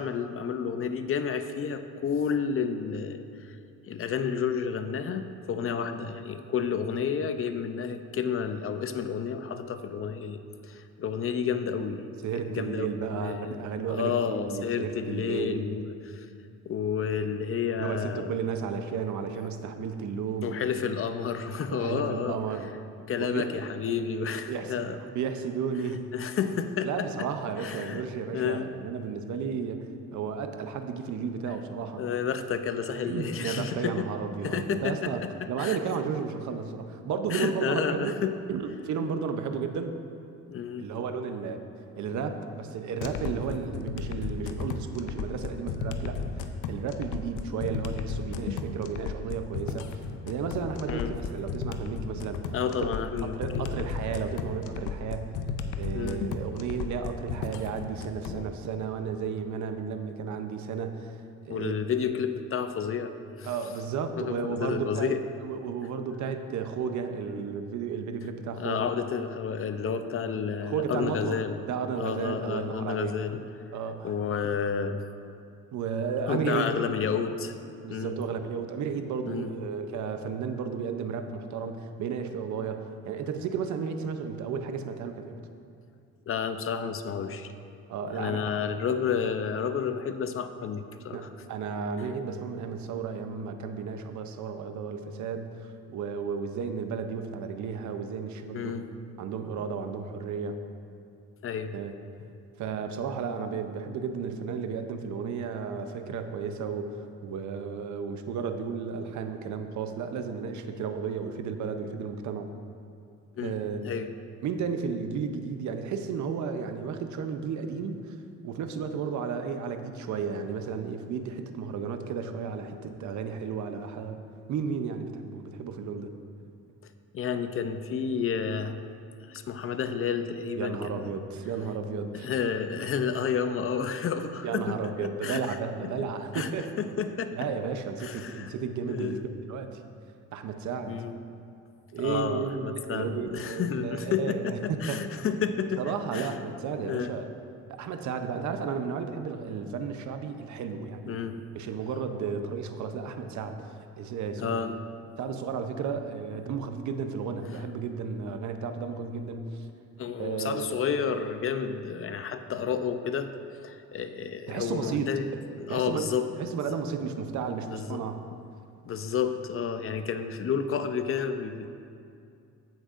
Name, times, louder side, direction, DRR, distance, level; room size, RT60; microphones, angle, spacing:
voice 1, 0.0-3.6 3.9-12.1 12.5-16.3 16.7-18.3 20.4-22.4 23.1-25.0 26.1-27.3 27.6-28.0 28.3-28.7 32.0-34.1 34.4-35.8 37.3-38.4 40.5-40.9 50.9-51.2 52.5-53.7 55.9-56.3 61.5-63.5 64.2-65.2 68.6-71.6 71.9-73.4 74.0-75.0 76.3-77.6 77.9-78.2 79.3-79.5 86.3-87.5 88.2-91.3 98.5-98.9 101.4-101.8 113.4-114.2 127.1-128.8 129.3-131.2 132.1-135.9 136.3-136.5 136.8-137.4 138.0-138.5 138.9-139.2 140.9-141.2 142.0-146.4 146.9-147.1 151.1-151.4 154.4-154.8 155.1-155.2 160.0-163.3 163.6-165.3 165.6-166.3 167.7-168.0 168.8-171.7, left 7 dB, 45° left, 9 dB, 0.5 m, -31 dB
voice 2, 12.2-15.6 17.8-20.6 21.7-22.7 23.2-23.5 24.5-24.9 25.1-26.1 26.8-32.0 33.0-35.2 35.5-38.2 38.5-40.0 40.8-41.6 42.0-49.9 50.3-52.9 53.3-55.3 55.8-61.2 61.4-61.8 63.4-65.1 65.4-68.9 69.8-69.9 70.6-71.4 71.7-73.1 73.7-74.2 75.7-76.7 77.8-85.4 87.9-88.4 88.9-89.0 91.1-98.7 99.2-100.6 101.7-101.9 102.6-112.5 113.4-113.8 114.4-118.2 118.4-124.2 124.5-126.1 130.5-132.3 134.4-136.7 137.3-139.2 139.5-139.8 140.3-141.0 141.9-145.0 145.8-147.3 147.7-151.2 151.5-154.7 155.2-159.7 160.2-160.8 164.5-165.2 165.7-166.0 166.4-168.2, right 6 dB, 70° right, 7 dB, 0.7 m, -33 dB
sound 1, 43.0-58.4, left 5 dB, 90° left, 0.6 m, -34 dB
15.5 x 6.3 x 2.5 m, 2.5 s
cardioid pair, 90°, 30 cm